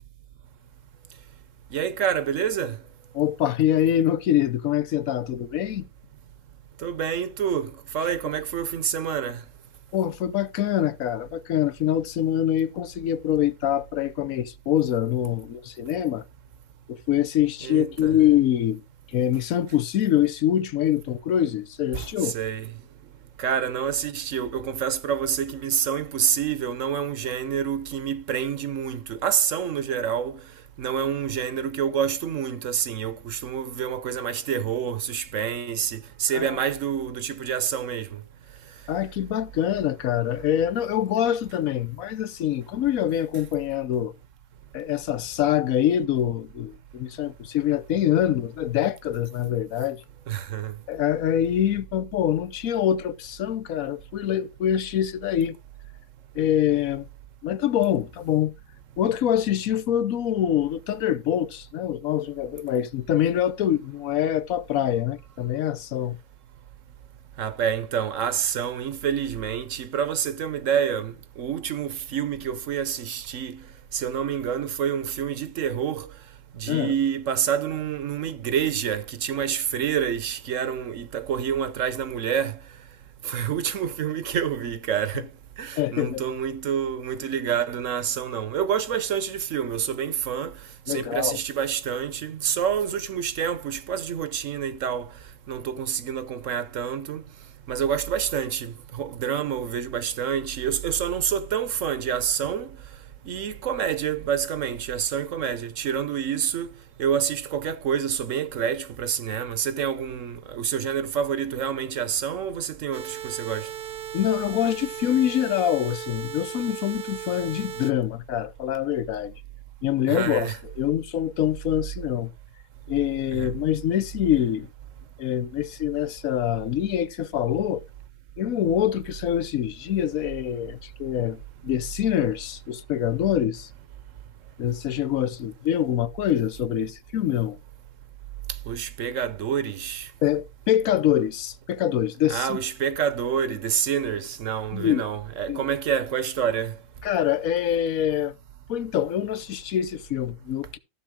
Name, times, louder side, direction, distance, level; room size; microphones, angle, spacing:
voice 1, 1.7-2.8 6.8-9.4 17.6-18.2 21.9-22.7 23.4-30.4 30.8-38.1 50.3-50.7 67.4-73.6 73.9-76.1 76.6-82.6 83.2-85.3 85.6-90.5 90.9-95.1 95.5-97.2 97.7-102.8 103.3-106.7 107.0-113.7 120.1-120.6 123.3-123.5 138.7-140.1 142.3-146.8, right 8 dB, 60° right, 1.1 m, -27 dB
voice 2, 3.1-5.9 9.9-16.2 16.9-18.8 19.1-22.3 36.3-36.6 38.9-44.1 44.7-50.0 50.9-55.6 56.3-57.1 57.4-58.5 59.0-66.2 76.7-76.9 85.8-86.2 90.9-91.4 114.1-119.3 119.8-122.3 122.9-124.7 125.2-127.8 128.4-133.7 134.6-137.6 140.2-142.6 144.7-145.0 145.5-145.6 147.0-148.3 148.7-150.8, left 11 dB, 65° left, 1.2 m, -25 dB
sound 1, 112.9-117.9, right 11 dB, 85° right, 1.4 m, -37 dB
14.5 x 7.2 x 3.6 m
omnidirectional pair, 1.7 m